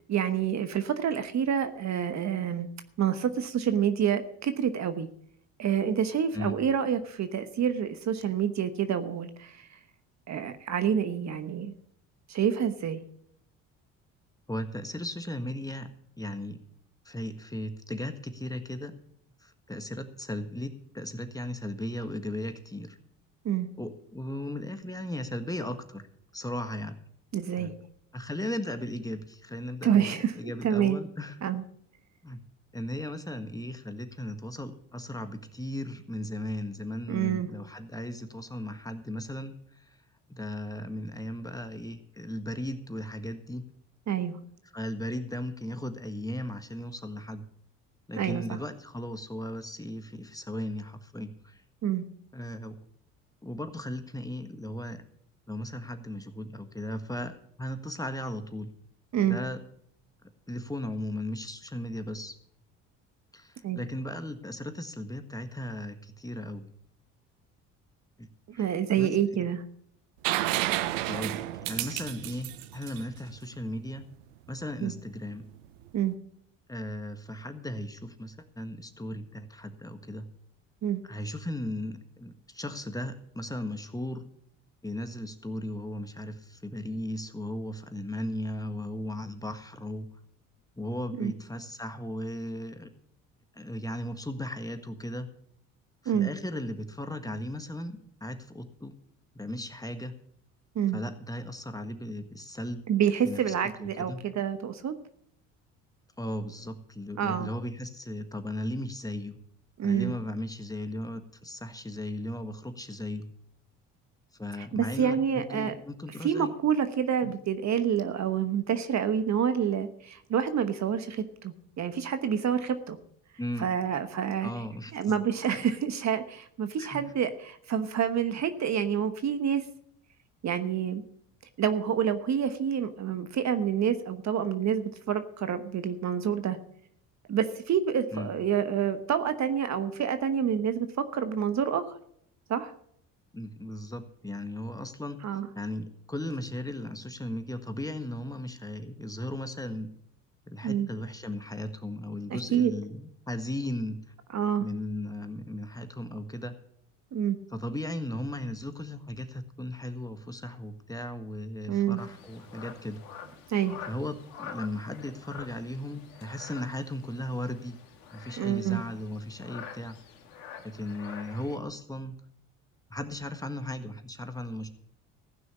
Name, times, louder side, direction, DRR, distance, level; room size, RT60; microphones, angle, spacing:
voice 1, 0.1-2.7 3.0-5.1 5.6-9.7 10.3-11.7 12.3-13.0 23.4-23.7 27.3-27.8 29.8-30.3 30.6-31.0 31.4-31.6 37.1-37.5 44.1-44.4 48.2-48.6 51.8-52.1 59.1-59.4 63.6-63.8 68.5-69.6 74.8-74.9 75.9-76.2 80.8-81.0 91.2-91.3 96.1-96.3 100.7-101.0 102.9-104.9 107.2-107.5 109.8-110.1 114.7-115.7 116.2-123.0 123.6-124.5 124.9-129.6 130.4-131.0 131.6-136.6 137.3-140.9 141.1-142.0 142.5-142.7 145.2-145.5 150.6-150.9 152.3-152.7 154.3-154.6 157.1-157.4 161.7-162.0 163.5-163.8 168.4-168.8, right 8 dB, 50° right, 10 dB, 1.1 m, -28 dB
voice 2, 14.5-15.9 16.2-16.6 17.0-18.9 19.4-23.0 23.8-26.0 26.3-27.0 27.6-27.7 28.1-31.4 32.2-32.4 32.7-40.0 40.3-43.6 44.7-47.4 48.1-51.6 52.3-52.8 53.4-55.0 55.5-58.7 59.2-59.6 60.5-62.3 63.3-66.7 68.2-68.3 68.5-68.7 69.0-69.4 71.0-74.1 74.5-75.4 76.7-80.3 81.0-84.2 84.8-90.1 90.8-92.9 93.5-95.3 96.0-98.9 99.3-100.1 100.9-102.8 103.2-104.2 106.2-109.4 109.8-113.3 114.4-116.5 117.2-117.3 123.4-123.7 124.4-125.2 126.8-127.1 138.1-138.3 143.3-149.9 150.5-154.0 154.6-156.5 157.5-163.1 163.9-167.8 168.1-170.0 170.6-172.2 172.9-174.7, left 1 dB, 10° left, 8 dB, 1.6 m, -36 dB
sound 1, 70.2-73.9 75.8-75.9, right 15 dB, 85° right, 0.6 m, -31 dB
sound 2, 162.0-171.6, left 8 dB, 75° left, 1.8 m, -46 dB
15.5 x 6.2 x 8.3 m, 0.69 s
hypercardioid pair, 65°, 36 cm